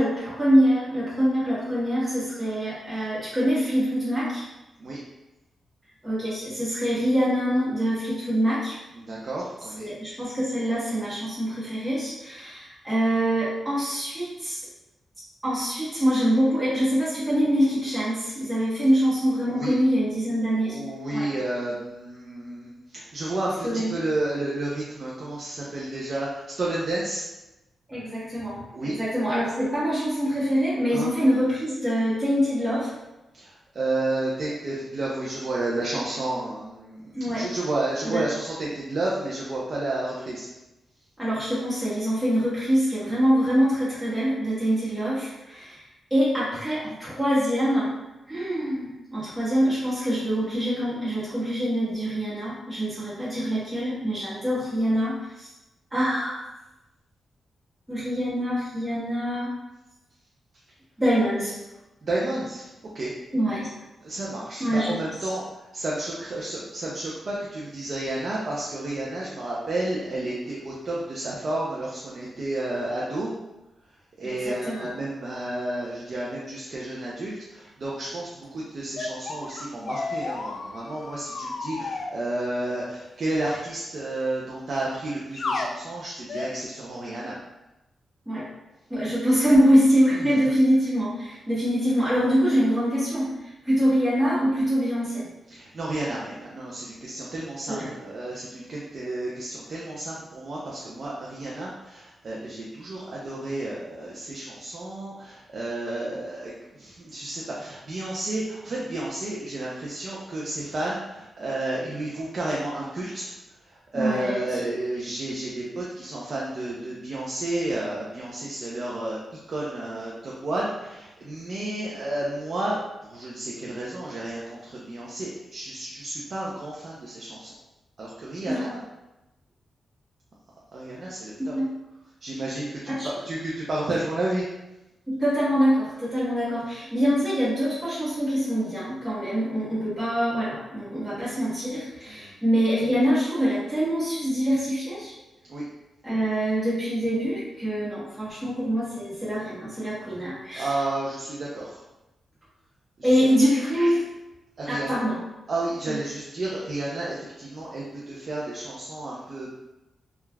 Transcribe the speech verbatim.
La première la première la première ce serait, heu, tu connais Fleetwood Mac? Oui. OK, ce serait Rhiannon de Fleetwood Mac. D'accord, connais. C'est je pense que celle-là, c'est ma chanson préférée. Heu, ensuite ensuite, moi j'aime beaucoup et je sais pas si tu connais Milky Chance? Ils avaient fait une chanson vraiment Oui. connue il y a une dizaine d'années. Ouais. Oui, hem, je vois un petit peu Stolen le le le rythme, comment ça s'appelle déjà? Stolen Dance? Exactement, Oui. exactement. Alors c'est pas ma chanson préférée, mais ils Hein. ont fait une reprise de Tainted Love. Heu, Tainted Love, oui, je vois la la chanson, hem, Ouais, je je vois je vois la chanson Tainted Love, mais je vois pas la reprise. Alors je te conseille, ils ont fait une reprise qui est vraiment, vraiment très, très belle de Tainted Love et après en troisième, en troisième, je pense que je vais obliger quand je vais être obligée de mettre du Rihanna. Je ne saurais pas dire laquelle, mais j'adore Rihanna. Ah! Rihanna, Rihanna Diamonds. Diamonds? OK. Ouais. Ça marche, mais Ouais, en je même pense. temps, ça me choquerait ça ça me choque pas que tu me dises Rihanna parce que Rihanna, je me rappelle, elle était au top de sa forme lorsqu'on était, heu, ado et heu, Exactement. même, heu, je dirais même jusqu'à jeune adulte. Donc je pense beaucoup de ses chansons aussi m'ont marqué, hein. Vraiment, moi, si tu me dis, heu, quel est l'artiste, heu, dont tu as appris le plus de chansons, je te dirais que c'est sûrement Rihanna. Ouais. Ouais, je pense à moi aussi, ouais, définitivement, définitivement. Alors du coup, j'ai une grande question. Plutôt Rihanna ou plutôt Beyoncé? Non, Rihanna, Rihanna. Non, non, c'est une question tellement OK. simple, heu, c'est une quête heu, question tellement simple pour moi parce que moi, Rihanna, heu, j'ai toujours adoré, heu, ses chansons, heu, je sais pas. Beyoncé, en fait, Beyoncé, j'ai l'impression que ses fans, heu, ils lui vouent carrément un culte. Ouais. Heu, j'ai j'ai des potes qui sont fans de de Beyoncé, heu, Beyoncé, c'est leur, heu, icône, heu, top one. Mais, heu, moi, pour je ne sais quelle raison, j'ai rien contre Beyoncé, je suis je suis pas un grand fan de ses chansons. Alors que Rihanna, D'accord. Rihanna, c'est le top. Ouais. J'imagine que tu Ah, pa je tu que tu partages mon avis? Totalement d'accord, totalement d'accord. Beyoncé, il y a deux trois chansons qui sont bien quand même. On on peut pas voilà, on on va pas se mentir. Mmh. Mais Rihanna, je trouve, elle a tellement su se diversifier, Oui. heu, depuis le début que non, franchement, pour moi, c'est c'est la reine, hein, c'est la queen, hein. Ah, je suis d'accord. Je sais Et du coup ah Rihanna pardon. ah oui, j'allais juste dire, Rihanna, effectivement, elle peut te faire des chansons un peu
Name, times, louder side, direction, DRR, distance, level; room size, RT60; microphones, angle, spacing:
voice 1, 0.0-4.4 6.0-8.7 9.8-14.6 15.4-20.8 21.1-21.3 23.6-23.9 27.9-32.9 37.1-37.5 38.0-38.2 41.2-47.9 48.3-55.5 55.9-56.4 57.9-59.5 61.0-61.5 63.3-63.7 64.6-65.1 74.2-74.9 88.3-88.5 88.9-95.3 97.7-97.9 113.9-114.6 128.5-128.6 131.5-131.7 132.9-133.1 135.1-145.1 146.0-150.8 153.0-154.0 154.7-155.2 155.9-156.0, equal, 10° right, -10 dB, 1.0 m, -24 dB
voice 2, 8.9-9.9 19.5-19.8 20.6-27.2 28.7-28.9 30.9-31.1 33.3-40.5 62.0-62.7 62.9-63.1 64.0-65.5 65.7-73.3 74.2-87.4 90.2-90.3 95.5-113.3 113.7-119.2 119.5-122.8 123.1-127.5 128.0-128.8 130.7-131.5 132.2-134.4 142.2-142.3 145.5-145.6 150.5-151.8 153.0-153.1 154.6-155.0 155.5-159.5, right 2 dB, 55° right, -5 dB, 0.4 m, -31 dB
sound 1, 79.0-82.1 83.4-83.7 85.3-85.7 86.3-86.6, left 3 dB, 60° left, 0.3 m, -32 dB
3.1 x 2.3 x 2.2 m, 0.98 s
cardioid pair, 75°, 0 cm